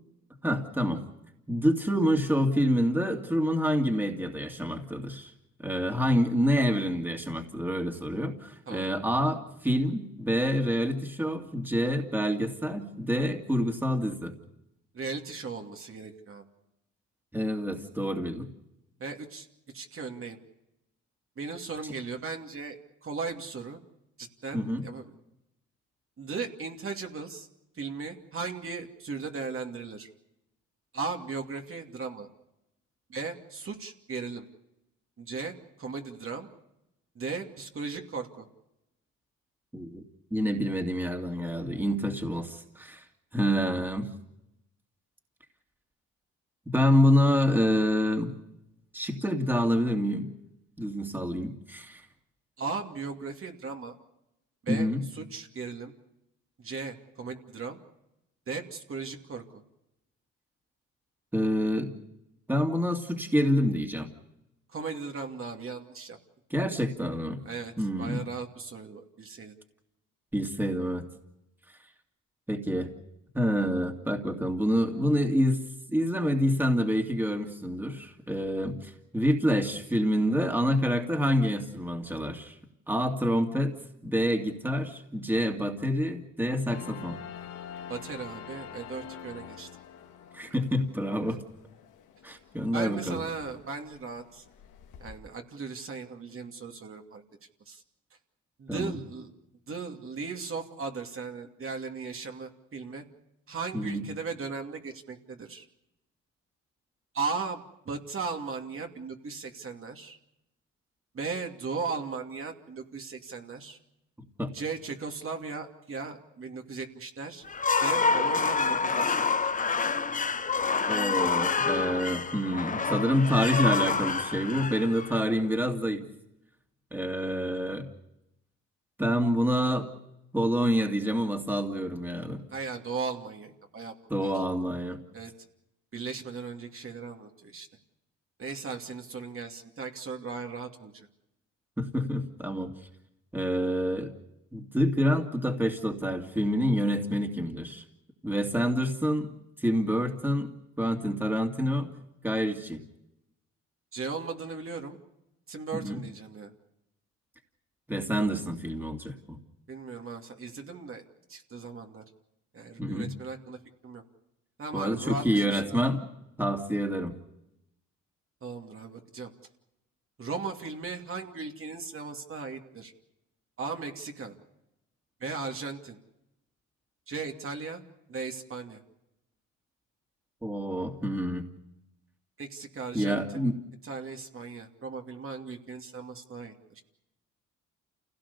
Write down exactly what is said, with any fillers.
Heh, tamam. The Truman Show filminde Truman hangi medyada yaşamaktadır? Ee, hangi ne evreninde yaşamaktadır? Öyle soruyor. Tamam. Ee, A. Film, B. Reality show, C. Belgesel, D. Kurgusal dizi. Reality show olması gerekiyor abi. Evet, doğru bildin. Ve üç iki öndeyim. Benim sorum geliyor. Bence kolay bir soru. Hı Cidden. hı. Yapabilirim. The Intouchables filmi hangi türde değerlendirilir? A. Biyografi drama. B. Suç gerilim. C. Komedi dram. D. Psikolojik korku. Yine bilmediğim yerden geldi. Intouchables. Ee, ben buna e, şıkları bir daha alabilir miyim? Düzgün sallayayım. A. Biyografi drama. Hı B. hı. Suç gerilim. C. Komedi dram. D. Psikolojik korku. Ee, ben buna suç gerilim diyeceğim. Komedi dramda abi yanlış yaptım. Gerçekten mi? Evet, Hmm, bayağı rahat bir soruydu bu, bilseydin. bilseydim evet. Peki. Ha, bak bakalım bunu bunu iz, izlemediysen de belki görmüşsündür. Ee, Whiplash filminde ana karakter hangi enstrümanı çalar? A. Trompet, B. Gitar, C. Bateri, D. Saksafon. Bateri abi ve dört iki öne geçti. Bravo. Gönder Ben de bakalım. sana bence rahat, yani akıl yürütsen yapabileceğim bir soru soruyorum fark açıkçası. The, Tamam. The Lives of Others yani diğerlerinin yaşamı filmi Hı hangi hı. ülkede ve dönemde geçmektedir? A. Batı Almanya bin dokuz yüz seksenler. B. Doğu Almanya bin dokuz yüz seksenler. C. Çekoslovakya bin dokuz yüz yetmişler. D. Polonya bin dokuz yüz altmışlar. Oo, e, hmm. Sanırım tarihle alakalı bir şey bu. Benim de tarihim biraz zayıf. Ee, ben buna Polonya diyeceğim ama sallıyorum yani. Aynen Doğu Almanya. Bayağı Doğu popüler. Almanya. Evet. Birleşmeden önceki şeyleri anlatıyor işte. Neyse abi senin sorun gelsin. Bir dahaki soru daha rahat olacak. Tamam. Ee, The Grand Budapest Hotel filminin yönetmeni kimdir? Wes Anderson, Tim Burton, Quentin Tarantino, Guy Ritchie. C olmadığını biliyorum. Tim Hı hı. Burton diyeceğim ya. Wes Anderson filmi olacak bu. Bilmiyorum abi. Sen izledim de çıktığı zamanlar. Yani Hı hı. yönetmen hakkında fikrim yok. Bu Tamam arada abi çok iyi rahatmış bir soru. yönetmen. Tavsiye ederim. Tamamdır abi bakacağım. Roma filmi hangi ülkenin sinemasına aittir? A. Meksika. B. Arjantin. C. İtalya. D. İspanya. O hmm. Meksika, Ya Arjantin, İtalya, İspanya. Roma filmi hangi ülkenin sinemasına aittir?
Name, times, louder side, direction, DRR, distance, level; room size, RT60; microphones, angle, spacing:
voice 1, 0.4-1.0 1.5-5.3 5.6-14.3 17.3-18.5 24.5-24.8 39.7-40.0 40.3-43.0 43.3-44.1 46.7-48.3 48.9-50.3 50.8-52.0 54.7-55.0 61.3-61.9 62.5-64.1 66.5-67.4 67.8-68.2 70.3-71.1 72.5-72.9 73.3-75.6 75.9-82.6 82.9-83.7 84.0-87.2 90.3-91.4 92.2-93.2 98.7-98.9 103.7-104.0 114.4-114.5 120.9-126.1 126.9-127.9 129.0-129.9 130.3-132.4 134.1-135.0 141.8-142.7 143.3-144.1 144.5-147.8 148.2-149.3 149.6-150.5 150.8-151.9 152.2-152.8 155.7-156.0 157.9-159.4 162.8-163.1 164.7-166.0 166.4-167.1 180.4-181.5 182.9-183.6, equal, 5° right, 4 dB, 2.6 m, -27 dB
voice 2, 14.9-16.4 19.0-19.5 19.7-20.4 21.4-22.8 23.0-23.8 24.2-25.1 26.2-27.5 27.7-30.1 30.9-32.3 33.1-34.4 35.2-36.5 37.1-38.5 52.6-54.0 54.6-55.9 56.6-57.8 58.5-59.4 64.7-66.2 67.4-67.7 68.0-69.6 87.9-89.7 92.7-94.4 95.0-97.2 97.7-97.8 98.6-99.3 99.7-103.0 103.5-105.7 107.1-110.2 111.1-113.8 114.5-117.4 117.8-119.5 132.5-134.4 135.1-135.3 135.9-137.7 138.4-141.1 153.9-155.0 155.5-156.5 159.7-161.0 161.3-162.0 162.5-163.6 163.8-164.0 164.6-165.8 168.4-169.3 170.2-172.9 173.6-174.3 175.2-176.0 177.1-177.8 178.1-178.8 182.4-183.5 183.8-186.8, right 4 dB, 45° right, 2 dB, 2.6 m, -37 dB
sound 1, 86.7-95.2, left 8 dB, 90° left, 2.1 m, -46 dB
sound 2, 117.5-125.6, left 5 dB, 25° left, 0.8 m, -27 dB
28.5 x 17.5 x 6.9 m, 0.87 s
cardioid pair, 90°, 30 cm